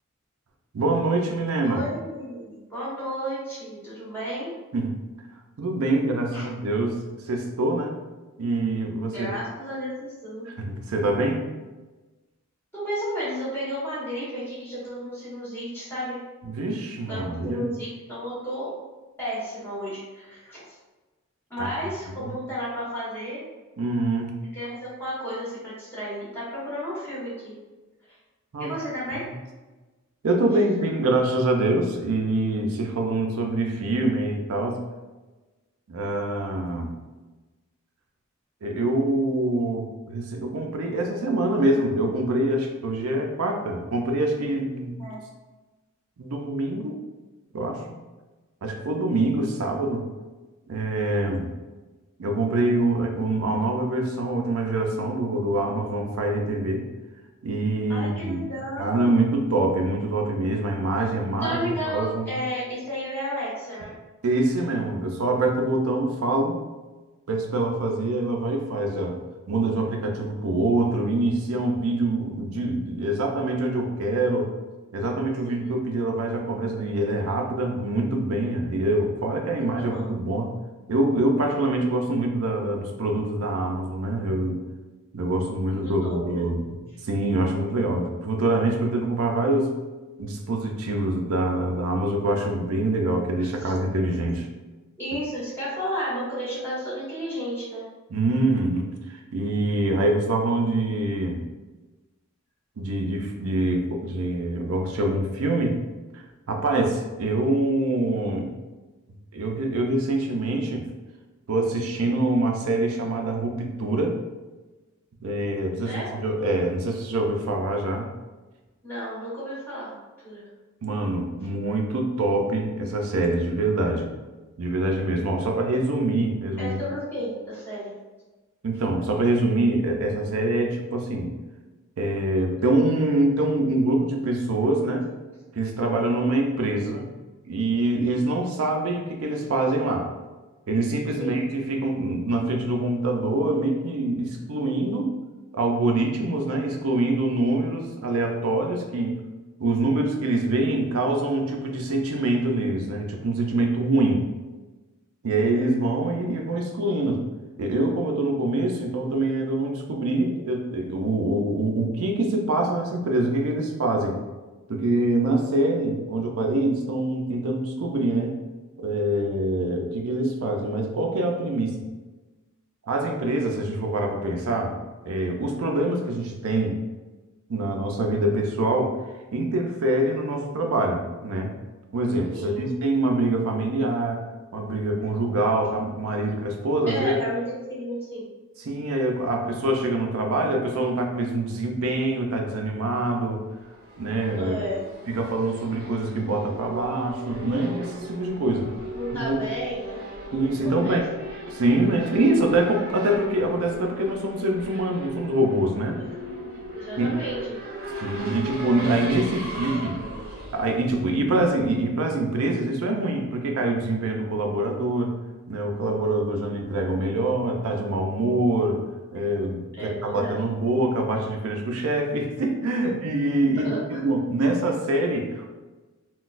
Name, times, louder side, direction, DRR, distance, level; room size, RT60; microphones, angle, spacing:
voice 1, 0.7-1.8 4.7-5.0 5.6-7.9 8.4-9.3 10.5-11.4 16.5-17.6 21.6-21.7 22.1-22.3 23.8-24.3 28.5-28.7 30.2-34.8 35.9-36.9 38.6-45.0 46.2-47.0 47.5-47.8 48.6-50.0 50.7-51.5 52.2-56.8 57.4-58.4 58.8-62.3 64.2-66.6 67.3-69.2 69.5-74.5 74.9-80.5 80.9-84.6 85.1-86.8 87.0-89.7 90.2-94.5 98.1-101.4 102.8-105.8 106.1-108.5 109.3-110.8 111.5-114.2 115.2-118.1 120.8-124.1 124.6-126.8 128.6-131.3 132.0-135.1 135.5-137.1 137.4-140.1 140.7-145.1 145.5-149.2 149.6-154.2 155.2-157.2 157.6-164.2 164.7-168.4 168.8-171.8 172.9-174.8 175.1-176.8 177.5-179.0 179.3-181.5 181.9-184.2 184.5-187.2 188.7-193.4 194.0-194.6 195.1-198.7 199.1-199.4 200.3-201.1 201.5-206.0 207.0-207.1 208.0-210.0 210.5-215.2 215.5-218.8 219.1-225.5, right 2 dB, 85° right, 2 dB, 0.5 m, -25 dB
voice 2, 1.6-4.5 6.3-6.5 9.1-10.5 12.7-16.2 17.1-18.8 19.2-20.6 21.5-23.4 24.5-27.6 28.6-29.2 45.0-45.2 57.9-59.3 61.4-64.0 75.4-75.8 79.6-80.2 86.0-86.5 93.6-93.7 95.0-97.8 115.8-116.2 118.8-120.0 120.2-120.5 126.6-127.9 141.2-141.4 182.3-182.7 186.9-188.3 194.4-194.9 198.9-200.0 200.6-201.0 206.0-207.6 209.5-209.7 210.0-210.2 219.8-220.4 222.8-222.9 223.6-224.0, equal, 10° left, -10 dB, 1.4 m, -32 dB
Race car auto racing / Accelerating revving vroom, 193.5-211.6, right 1 dB, 45° right, 0.7 m, -37 dB
3.8 x 2.3 x 2.4 m, 1.2 s
head